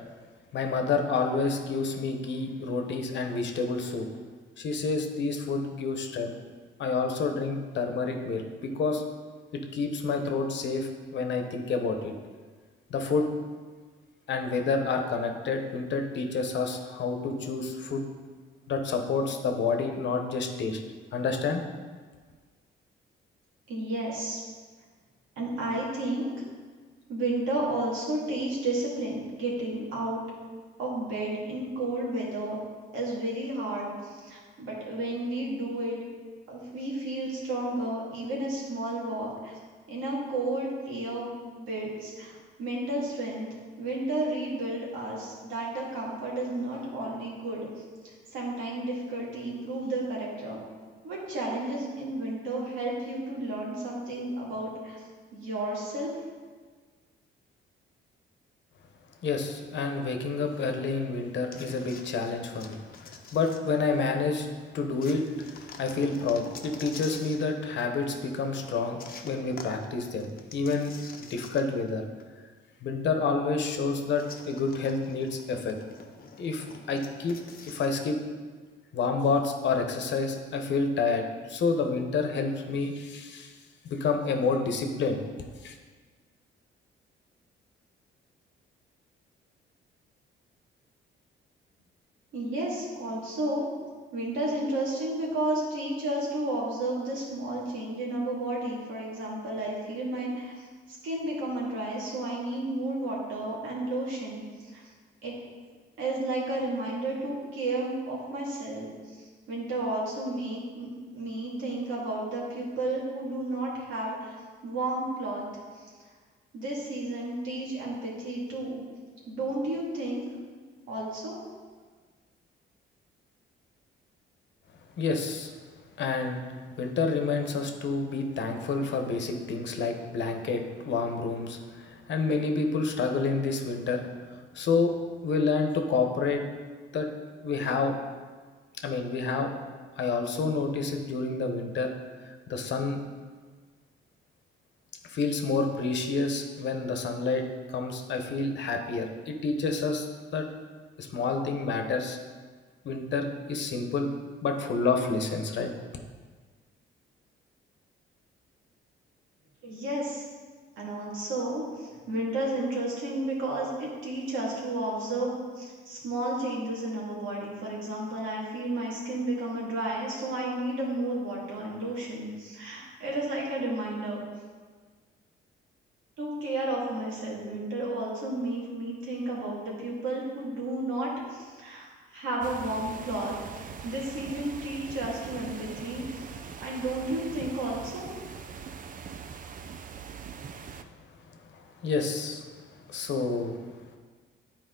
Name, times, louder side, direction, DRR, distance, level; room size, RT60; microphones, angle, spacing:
voice 1, 0.5-4.1 4.6-6.3 6.8-9.0 9.5-12.1 12.9-13.3 14.3-18.0 18.7-20.8 21.1-21.6 59.2-64.5 64.7-70.9 71.2-72.0 72.8-75.8 76.4-77.4 77.7-78.2 78.9-83.5 83.8-85.2 85.6-85.7 125.0-125.5 126.0-126.4 126.8-134.0 134.3-134.9 135.2-136.4 136.9-137.1 137.4-137.9 138.8-139.6 140.0-141.9 142.2-143.0 145.1-150.1 150.3-150.5 151.0-152.2 152.8-154.1 154.4-155.7 191.5-192.4 192.9-193.6, left 4 dB, 65° left, 5 dB, 1.0 m, -29 dB
voice 2, 23.7-24.4 25.4-26.3 27.1-30.2 30.8-32.6 32.9-36.0 36.5-39.6 39.9-47.7 48.0-50.6 51.0-55.0 55.3-56.1 92.3-93.6 94.1-104.4 104.7-104.8 105.2-105.3 106.0-114.4 114.6-115.5 115.7-115.8 116.5-118.8 119.2-120.2 120.9-121.4 159.6-160.2 160.8-174.2 176.2-186.3 186.6-188.1, right 1 dB, 85° right, -4 dB, 2.3 m, -32 dB
sound 1, 61.5-64.2 65.0-67.5 69.0-71.9 72.2-72.3 74.2-77.9, left 5 dB, 50° left, 0.9 m, -46 dB
sound 2, 182.4-190.8, right 6 dB, 45° right, 0.5 m, -42 dB
10.0 x 4.5 x 3.9 m, 1.5 s
cardioid pair, 90°, 20 cm